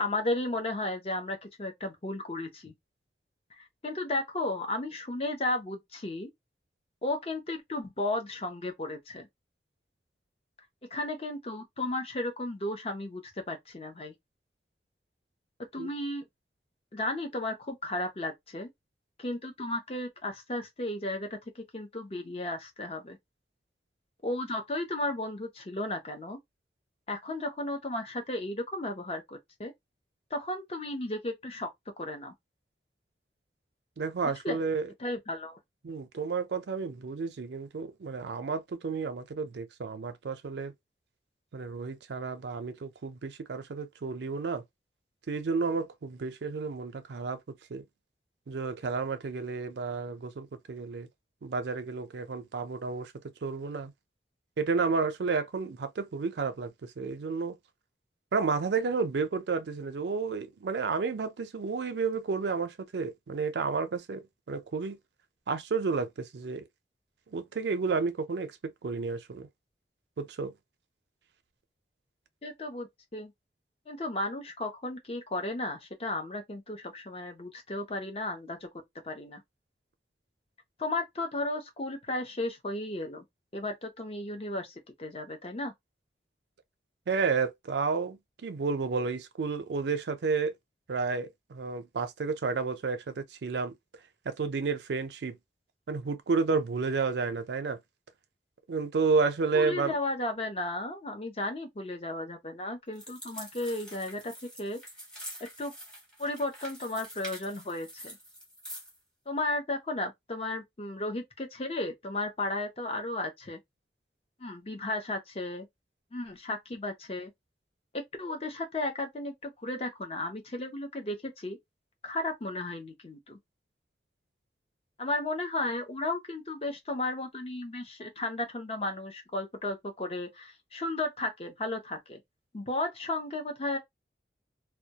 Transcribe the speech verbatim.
আমাদেরই মনে হয় যে আমরা কিছু একটা ভুল করেছি। কিন্তু দেখো, আমি শুনে যা বুঝছি, ও কিন্তু একটু বদ সঙ্গে পড়েছে। এখানে কিন্তু তোমার সেরকম দোষ আমি বুঝতে পারছি না ভাই। তো তুমি, জানি তোমার খুব খারাপ লাগছে, কিন্তু তোমাকে আস্তে আস্তে এই জায়গাটা থেকে কিন্তু বেরিয়ে আসতে হবে। ও যতই তোমার বন্ধু ছিল না কেন, এখন যখন ও তোমার সাথে এইরকম ব্যবহার করছে, তখন তুমি নিজেকে একটু শক্ত করে নাও। দেখো বুঝলে? আসলে, এটাই ভালো। হুম, তোমার কথা আমি বুঝেছি, কিন্তু মানে আমার তো, তুমি আমাকে তো দেখছো, আমার তো আসলে মানে রোহিত ছাড়া বা আমি তো খুব বেশি কারোর সাথে চলিও না। তো এই জন্য আমার খুব বেশি আসলে মনটা খারাপ হচ্ছে যে খেলার মাঠে গেলে বা গোসল করতে গেলে, বাজারে গেলে ওকে এখন পাবো না, ওর সাথে চলবো না। এটা না আমার আসলে এখন ভাবতে খুবই খারাপ লাগতেছে। এই জন্য মানে মাথা থেকে আসলে বের করতে পারতেছি না যে ও এই- মানে আমি ভাবতেছি ও এইভাবে করবে আমার সাথে। মানে এটা আমার কাছে মানে খুবই আশ্চর্য লাগতেছে যে ওর থেকে এগুলো আমি কখনো এক্সপেক্ট করিনি আসলে, বুঝছো? সে তো বুঝছি, কিন্তু মানুষ কখন কি করে না সেটা আমরা কিন্তু সবসময় বুঝতেও পারি না, আন্দাজও করতে পারি না। তোমার তো ধরো স্কুল প্রায় শেষ হয়েই এলো, এবার তো তুমি ইউনিভার্সিটিতে যাবে, তাই না? হ্যাঁ, তাও কি বলবো বলো, স্কুল ওদের সাথে প্রায় আহ, পাঁচ থেকে ছয়টা বছর একসাথে ছিলাম। এত দিনের ফ্রেন্ডশিপ মানে হুট করে তো আর ভুলে যাওয়া যায় না, তাই না? কিন্তু আসলে ভুলে মান- যাওয়া যাবে না, আমি জানি ভুলে যাওয়া যাবে না, কিন্তু তোমাকে এই জায়গাটা থেকে একটু পরিবর্তন তোমার প্রয়োজন হয়েছে। তোমার দেখো না, তোমার উম, রোহিতকে ছেড়ে তোমার পাড়ায় তো আরো আছে। হুম, বিভাস আছে, হুম, সাকিব আছে। একটু ওদের সাথে এক আধ দিন একটু ঘুরে দেখো না, আমি ছেলেগুলোকে দেখেছি, খারাপ মনে হয়নি কিন্তু। আমার মনে হয় ওরাও কিন্তু বেশ তোমার মতনই বেশ ঠান্ডা ঠান্ডা মানুষ, গল্প টল্প করে সুন্দর থাকে, ভালো থাকে। বদ সঙ্গে বোধহয়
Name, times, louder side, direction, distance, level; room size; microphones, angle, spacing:
voice 1, 0.0-2.7 3.6-6.3 7.0-9.3 10.9-13.2 13.5-14.1 15.7-16.2 16.9-18.7 19.2-21.3 21.7-23.2 24.2-26.4 27.1-29.7 30.3-31.7 32.0-32.3 34.4-34.6 35.0-35.6 72.4-73.3 73.9-78.7 79.0-79.4 80.8-83.2 83.5-84.7 85.0-85.7 99.5-104.3 104.6-104.8 105.6-105.7 106.2-108.2 109.3-113.6 114.4-115.7 116.1-117.3 117.9-121.6 122.0-123.4 125.0-132.2 132.5-133.8, left 2 dB, 35° left, 0.6 m, -34 dB
voice 2, 34.0-34.9 35.8-40.7 41.5-44.6 45.3-47.4 47.7-47.8 48.5-51.1 51.4-53.1 53.4-53.9 54.6-57.6 58.3-65.0 65.5-66.6 67.3-69.5 70.2-70.5 87.1-90.5 90.9-93.7 94.3-95.4 95.9-97.8 98.7-100.0, right 4 dB, 80° right, 0.5 m, -31 dB
sound 1, 102.9-109.0, equal, 5° left, 0.8 m, -46 dB
2.2 x 2.1 x 2.7 m
head